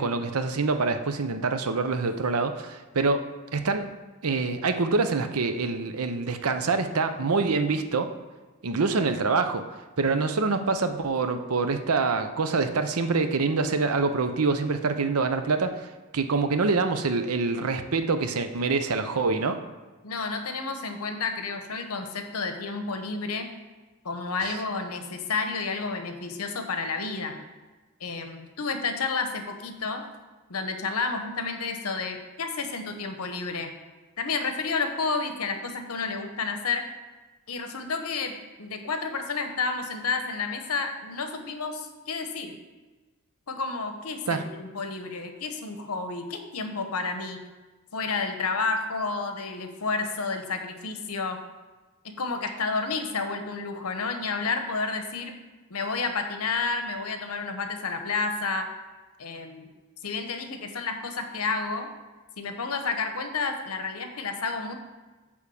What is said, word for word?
con lo que estás haciendo para después intentar resolverlo desde otro lado, pero están, eh, hay culturas en las que el, el descansar está muy bien visto, incluso en el trabajo, pero a nosotros nos pasa por, por esta cosa de estar siempre queriendo hacer algo productivo, siempre estar queriendo ganar plata, que como que no le damos el, el respeto que se merece al hobby, ¿no? No, no tenemos en cuenta, creo yo, el concepto de tiempo libre como algo necesario y algo beneficioso para la vida. Eh, tuve esta charla hace poquito donde charlábamos justamente de eso, de ¿qué haces en tu tiempo libre? También referido a los hobbies y a las cosas que a uno le gustan hacer, y resultó que de cuatro personas que estábamos sentadas en la mesa no supimos qué decir. Fue como, ¿qué es el tiempo libre? ¿Qué es un hobby? ¿Qué es tiempo para mí? Fuera del trabajo, del esfuerzo, del sacrificio. Es como que hasta dormir se ha vuelto un lujo, ¿no? Ni hablar poder decir, me voy a patinar, me voy a tomar unos mates a la plaza. Eh, si bien te dije que son las cosas que hago, si me pongo a sacar cuentas, la realidad es que las hago muy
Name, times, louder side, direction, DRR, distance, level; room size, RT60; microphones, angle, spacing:
voice 1, 0.0-3.9 4.2-8.1 8.6-9.6 10.0-15.9 16.1-19.6 24.4-24.5 44.3-44.4, right 4 dB, 85° right, 8 dB, 0.7 m, -25 dB
voice 2, 20.0-23.5 24.0-27.4 28.0-30.0 30.5-33.7 34.2-36.8 37.5-42.5 43.5-47.4 47.9-51.4 52.0-55.4 55.7-58.7 59.2-59.7 60.0-61.9 62.4-64.7, left 4 dB, 85° left, 6 dB, 1.0 m, -30 dB
9.4 x 3.6 x 6.9 m, 1.3 s
head